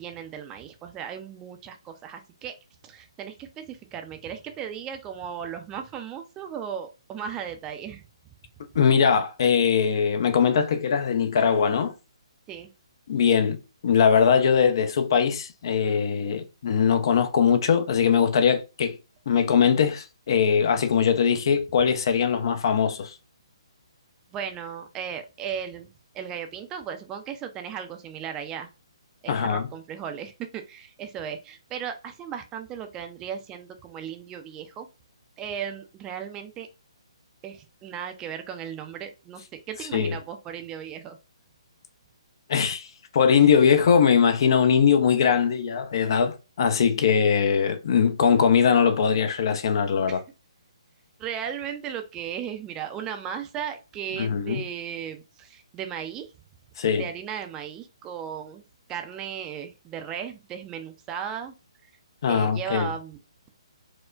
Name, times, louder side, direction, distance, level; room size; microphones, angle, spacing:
voice 1, 0.0-2.5 2.8-8.0 12.5-12.7 24.3-28.7 29.2-34.9 35.4-36.7 37.4-41.2 50.1-50.2 51.2-56.3 57.0-58.6 58.9-61.5 62.3-63.2, right 8 dB, 20° right, 0.4 m, -36 dB
voice 2, 8.7-11.9 13.1-13.6 13.8-19.0 19.3-23.2 29.3-29.7 39.9-40.1 42.5-50.2 54.2-54.6 56.8-57.1 62.2-62.9, left 7 dB, 50° left, 0.6 m, -21 dB
4.7 x 2.1 x 2.4 m
figure-of-eight pair, 135°, 3 cm